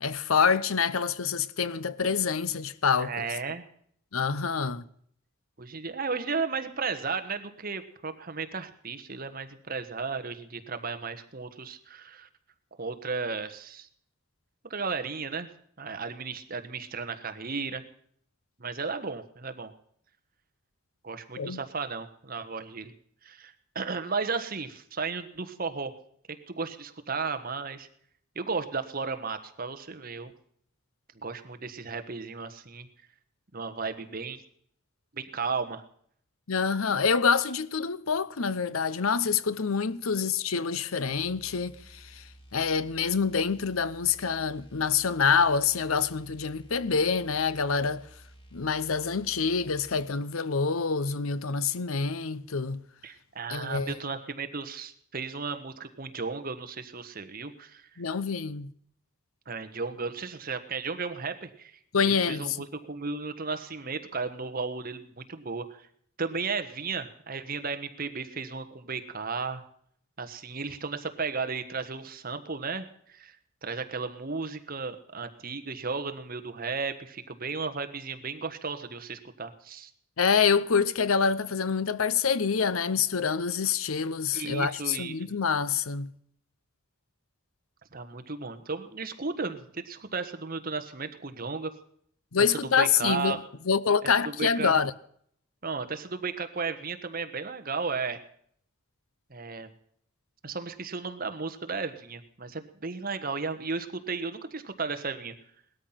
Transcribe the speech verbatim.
É forte, né? Aquelas pessoas que têm muita presença de palco, assim. É. Aham. Hoje em dia, é, hoje em dia ele é mais empresário, né, do que propriamente artista. Ele é mais empresário, hoje em dia trabalha mais com outros, com outras, outra galerinha, né? Administ- Administrando a carreira. Mas ela é bom, ela é bom. Gosto muito do Safadão, na voz dele. Mas assim, saindo do forró, o que é que tu gosta de escutar mais? Eu gosto da Flora Matos, pra você ver. Eu gosto muito desses rapzinhos assim, numa vibe bem, bem calma. Aham. Eu gosto de tudo um pouco, na verdade. Nossa, eu escuto muitos estilos diferentes. É, mesmo dentro da música nacional, assim, eu gosto muito de M P B, né? A galera mais das antigas, Caetano Veloso, Milton Nascimento. Ah, Milton Nascimento fez uma música com o Djonga, eu não sei se você viu. Não vi. É, Djonga, eu não sei se você sabe quem é Djonga, é um rapper. Ele fez uma Conheço. música com o Milton Nascimento, cara, no novo álbum dele, muito boa. Também a Evinha, a Evinha da M P B fez uma com o B K. Assim, eles estão nessa pegada de trazer um sample, né? Traz aquela música antiga, joga no meio do rap, fica bem uma vibezinha bem gostosa de você escutar. É, eu curto que a galera tá fazendo muita parceria, né? Misturando os estilos. Eu acho Isso, isso isso. muito massa. Tá muito bom. Então, escuta, tenta escutar essa do Milton Nascimento com o Djonga, Vou essa do escutar sim, vou, B K, vou colocar essa do aqui B K. agora. Pronto, essa do B K com a Evinha também é bem legal, é. É, eu só me esqueci o nome da música da Evinha, mas é bem legal. E, a- e eu escutei, eu nunca tinha escutado essa Evinha.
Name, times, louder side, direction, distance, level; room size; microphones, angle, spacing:
voice 1, 0.0-3.2 4.1-4.8 21.4-21.6 36.5-42.2 42.5-48.0 48.5-52.8 53.5-54.0 58.0-58.7 61.9-62.6 80.2-86.1 92.3-93.4 93.7-94.9, left 6 dB, 90° left, 0.8 m, -26 dB
voice 2, 3.0-3.7 4.6-4.8 5.6-12.3 12.8-13.9 14.6-15.5 15.8-17.8 18.6-19.7 21.0-22.9 23.2-25.9 26.5-27.9 28.3-30.3 31.1-32.9 33.5-34.4 35.1-35.8 53.0-58.0 59.5-61.8 62.0-65.9 66.2-69.6 70.2-73.4 73.6-79.9 84.3-85.1 87.9-91.7 92.4-93.4 94.2-94.8 95.6-98.2 99.3-99.7 100.4-105.3, right 4 dB, 45° right, 1.3 m, -34 dB
sound 1, 41.0-50.1, right 1 dB, 25° left, 2.4 m, -53 dB
19.0 x 13.0 x 5.8 m
head